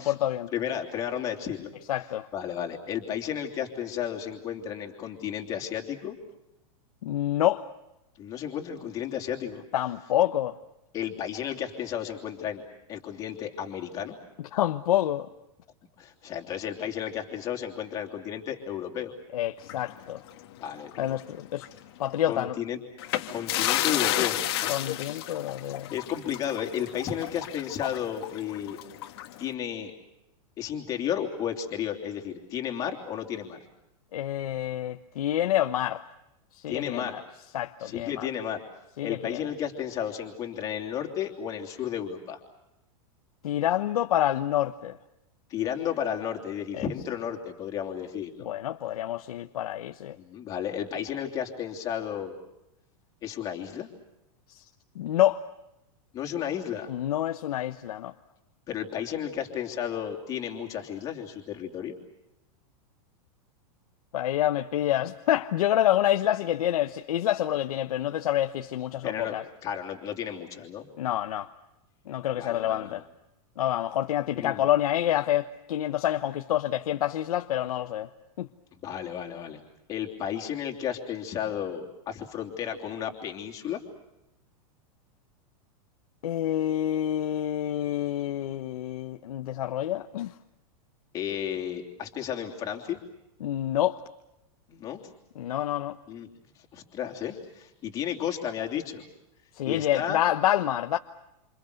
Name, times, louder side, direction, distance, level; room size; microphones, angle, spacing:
voice 1, 0.0-0.5 1.9-2.3 7.0-7.7 9.7-10.5 14.4-15.3 19.3-20.2 21.0-21.7 22.0-22.6 24.7-25.9 34.1-36.0 36.6-37.2 37.5-38.3 39.0-39.4 43.4-45.0 46.7-46.9 48.4-50.2 54.5-54.6 54.9-55.4 56.9-58.1 64.1-69.4 71.0-71.5 72.1-73.0 73.6-78.1 78.4-78.5 86.2-90.3 93.4-94.0 95.4-96.0 99.5-101.0, left 12 dB, 80° left, 1.1 m, -27 dB
voice 2, 0.5-1.7 2.3-6.2 8.2-9.6 10.9-12.6 12.9-14.2 16.0-19.1 20.6-21.2 22.3-22.8 23.3-24.7 25.0-28.8 29.4-29.9 30.6-33.6 36.7-37.2 37.8-38.6 39.0-42.4 45.5-48.5 50.2-52.4 53.2-53.9 56.1-56.9 58.7-61.9 69.0-70.9 72.3-73.0 74.3-74.6 78.8-79.6 79.9-83.8 91.1-93.0 94.7-95.0 96.1-96.3 96.7-99.0 99.7-100.2, left 9 dB, 20° left, 3.1 m, -33 dB
sound 1, 19.7-21.2 21.6-21.7 23.0-29.5, left 13 dB, 45° left, 1.7 m, -32 dB
28.0 x 28.0 x 6.7 m
supercardioid pair, 180°, 19 cm